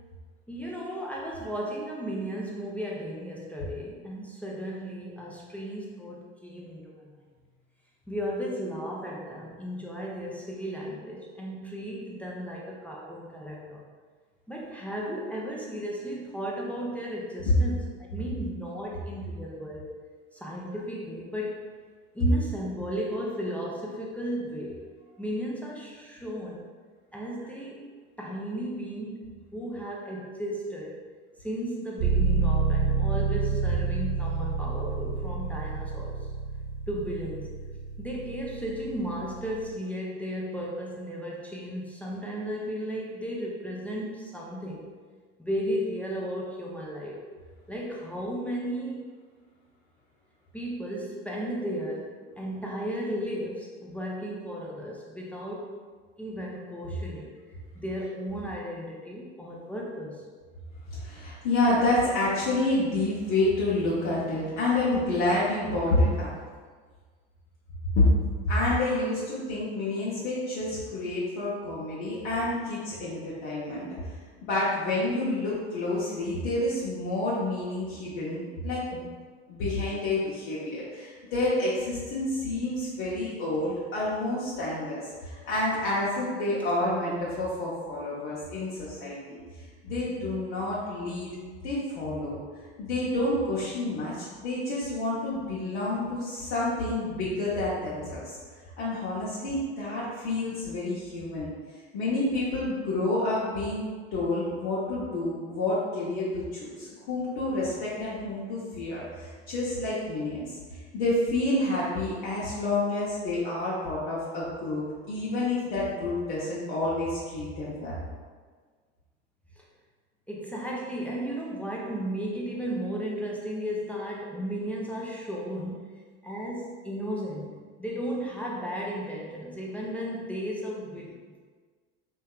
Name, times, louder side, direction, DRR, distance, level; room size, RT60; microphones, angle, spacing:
voice 1, 0.5-7.1 8.1-13.8 14.5-19.9 20.3-21.7 22.1-24.8 25.2-26.6 27.1-27.8 28.2-31.0 31.4-36.2 36.9-37.5 38.0-44.9 45.4-47.2 47.7-49.1 50.5-52.1 52.4-55.7 56.2-57.3 57.7-60.2 86.1-86.2 120.3-125.9 126.2-131.4, equal, 5° left, -4 dB, 0.4 m, -35 dB
sound 1, 32.0-39.7, right 5 dB, 55° right, 0.7 m, -29 dB
voice 2, 60.9-66.3 68.0-68.1 68.4-73.9 74.4-79.1 79.5-89.4 89.8-91.3 91.6-92.4 92.8-98.4 98.8-101.5 101.9-103.8 104.1-110.5 110.7-118.0, left 2 dB, 65° left, -8 dB, 0.7 m, -29 dB
2.6 x 2.3 x 2.3 m, 1.5 s
hypercardioid pair, 75°, 32 cm